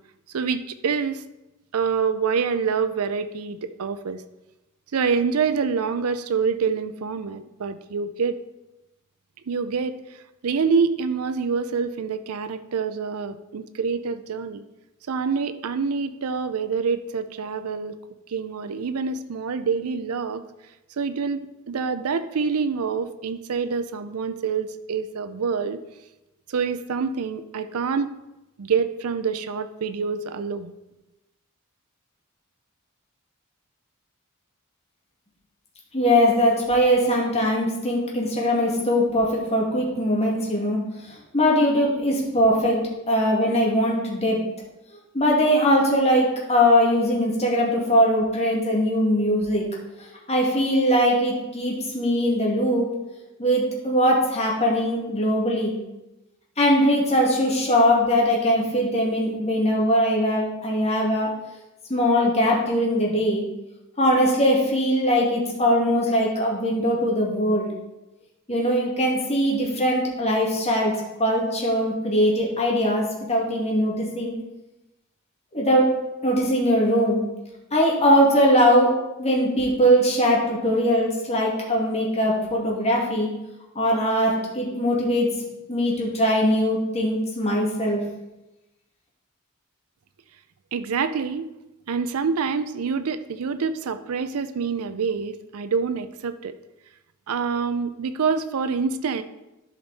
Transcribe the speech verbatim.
So, which is uh, why I love variety it offers. So, I enjoy the longer storytelling format, but you get you get really immerse yourself in the character's uh, creator journey. So unne- unneat uh, whether it's a travel cooking or even a small daily logs, so it will the that feeling of inside of someone else is a world, so is something I can't get from the short videos alone. Yes, that's why I sometimes think Instagram is so perfect for quick moments, you know. But YouTube is perfect uh, when I want depth. But they also like uh, using Instagram to follow trends and new music. I feel like it keeps me in the loop with what's happening globally. And reads are so short that I can fit them in whenever I have, I have a small gap during the day. Honestly, I feel like it's almost like a window to the world. You know, you can see different lifestyles, culture, creative ideas without even noticing without noticing your room. I also love when people share tutorials like uh, makeup, photography, or art. It motivates me to try new things myself. Exactly. And sometimes YouTube, YouTube surprises me in a ways I don't accept it. Um, because, for instance,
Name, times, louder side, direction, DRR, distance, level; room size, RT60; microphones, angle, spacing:
voice 1, 0.3-1.2 1.7-4.2 4.9-8.4 9.5-10.0 10.4-14.6 15.1-17.9 18.3-20.4 21.0-25.8 26.5-28.1 28.6-30.7 90.7-91.5 91.9-96.5 97.3-99.2, right 5 dB, 90° right, 11 dB, 0.5 m, -26 dB
voice 2, 35.9-40.8 41.1-44.4 45.1-49.7 50.0-52.9 53.4-55.7 56.6-61.3 61.9-63.4 64.0-67.7 68.5-74.3 75.5-75.9 76.2-77.2 77.7-83.3 83.8-85.4 85.7-88.0, equal, 30° left, -2 dB, 2.2 m, -21 dB
12.0 x 5.3 x 4.1 m, 0.98 s
head